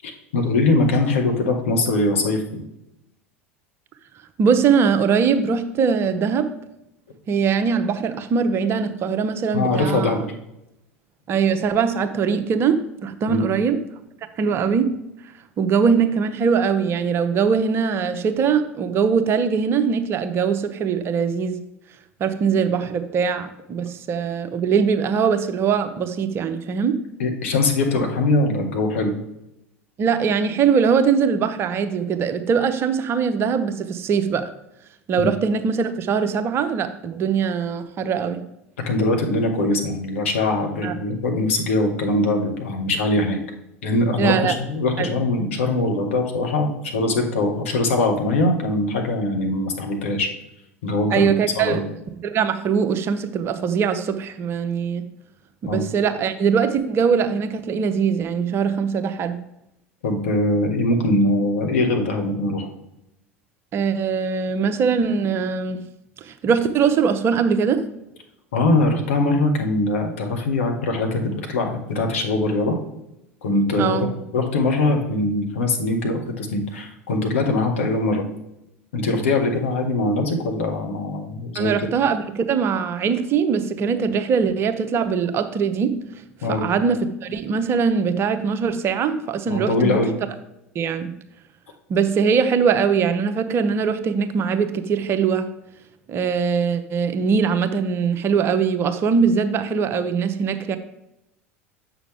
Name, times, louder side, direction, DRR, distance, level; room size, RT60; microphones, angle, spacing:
voice 1, 0.0-2.6 9.5-10.2 13.3-13.6 27.2-29.1 35.2-35.3 38.8-43.4 43.8-50.3 50.8-51.3 51.6-51.8 55.7-55.8 60.0-62.7 68.5-72.7 73.4-74.1 74.3-78.2 78.9-81.7 86.4-86.7 89.5-90.1, left 2 dB, 65° left, 2 dB, 1.4 m, -22 dB
voice 2, 4.4-6.5 7.3-10.2 11.3-13.8 14.4-14.9 15.6-21.6 22.2-27.0 30.0-34.5 35.1-38.4 40.8-40.9 44.2-44.6 45.0-45.1 51.1-51.8 52.2-55.1 55.7-59.4 63.7-65.8 66.2-67.9 73.8-74.1 81.5-86.0 86.4-90.0 90.7-91.1 91.9-95.5 96.1-100.8, right 6 dB, 35° right, 10 dB, 0.6 m, -21 dB
7.6 x 6.1 x 3.4 m, 0.85 s
figure-of-eight pair, 75°, 7 cm